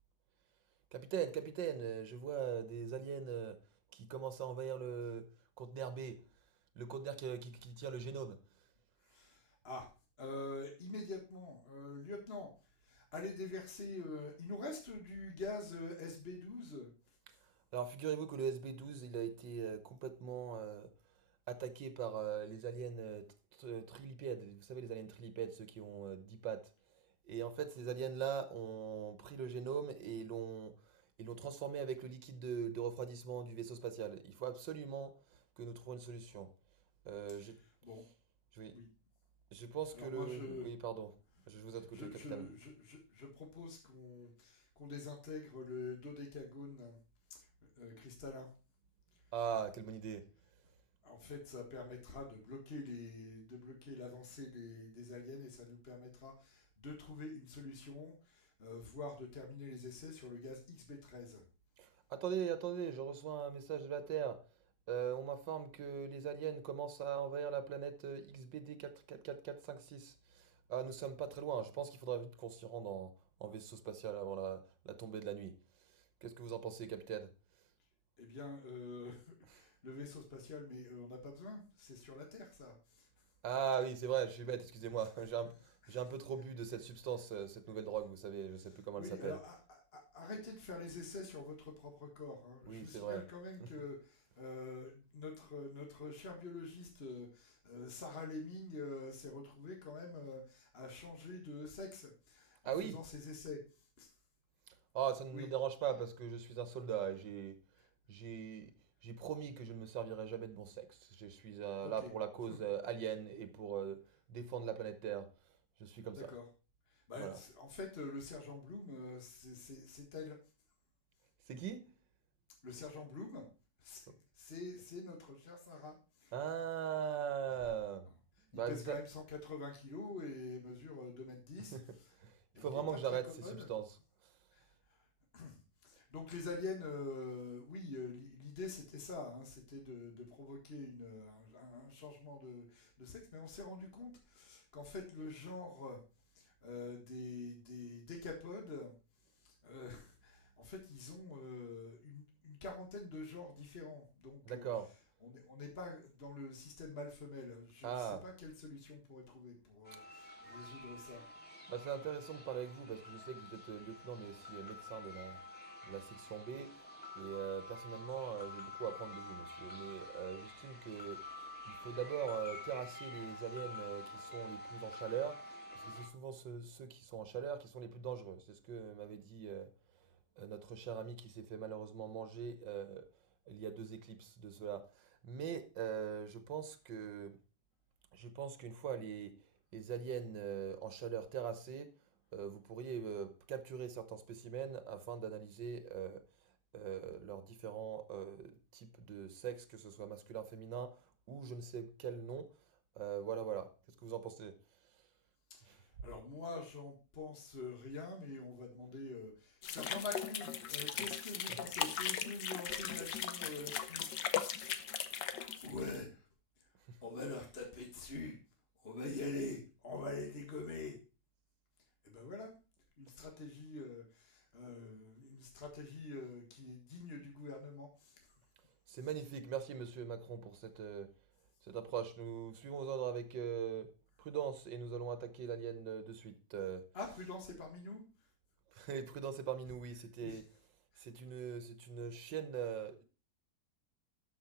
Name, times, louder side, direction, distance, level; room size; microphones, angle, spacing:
voice 1, 0.9-3.6 3.9-5.3 5.6-6.2 6.8-8.4 17.7-20.9 21.5-23.3 23.5-26.7 27.3-30.7 31.2-35.1 35.6-36.5 37.0-37.6 38.5-38.8 39.5-41.1 41.5-42.5 49.3-50.3 61.8-64.4 64.9-73.1 73.4-75.6 76.2-77.3 83.4-85.5 85.9-89.4 92.7-93.2 93.6-93.7 102.6-103.0 104.9-107.6 108.1-108.7 109.0-114.0 114.3-115.3 115.8-116.3 117.2-117.4 121.5-121.9 126.3-128.1 128.5-129.0 131.7-131.8 132.2-133.9 154.4-154.9 157.8-158.2 161.7-165.4 165.8-166.7 167.2-171.2 171.7-175.4 175.7-179.7 180.4-183.0 183.5-187.4 188.1-189.4 189.7-191.9 192.3-196.2 196.7-200.9 201.3-202.5 203.0-203.7 204.0-204.5 205.7-205.8 211.5-211.6 216.9-217.0 228.9-231.1 231.7-233.9 234.2-236.8 238.7-240.4 241.0-243.0, right 8 dB, 75° right, 1.7 m, -41 dB
voice 2, 9.1-9.9 10.2-12.5 12.8-16.9 37.3-37.5 37.8-38.0 38.7-38.9 39.9-40.7 41.9-47.0 47.3-47.5 47.8-48.5 51.0-61.4 78.2-83.1 88.7-103.6 104.0-104.1 105.3-105.5 111.8-112.1 112.5-112.6 116.1-116.5 116.9-120.4 122.6-123.5 123.8-124.1 124.3-126.3 127.5-127.6 128.5-132.1 132.5-133.8 134.5-134.6 134.9-135.0 135.3-146.0 146.4-148.9 149.4-154.7 155.2-161.2 205.5-214.1 215.6-216.3 217.0-218.4 218.8-221.0 222.0-222.5 223.0-228.2 236.9-238.0 240.2-240.4 240.9-241.0, left 3 dB, 35° left, 1.9 m, -46 dB
sound 1, 159.8-176.1, left 2 dB, 5° left, 1.9 m, -49 dB
sound 2, 209.6-216.0, left 9 dB, 70° left, 1.4 m, -38 dB
12.5 x 5.6 x 4.2 m
omnidirectional pair, 2.0 m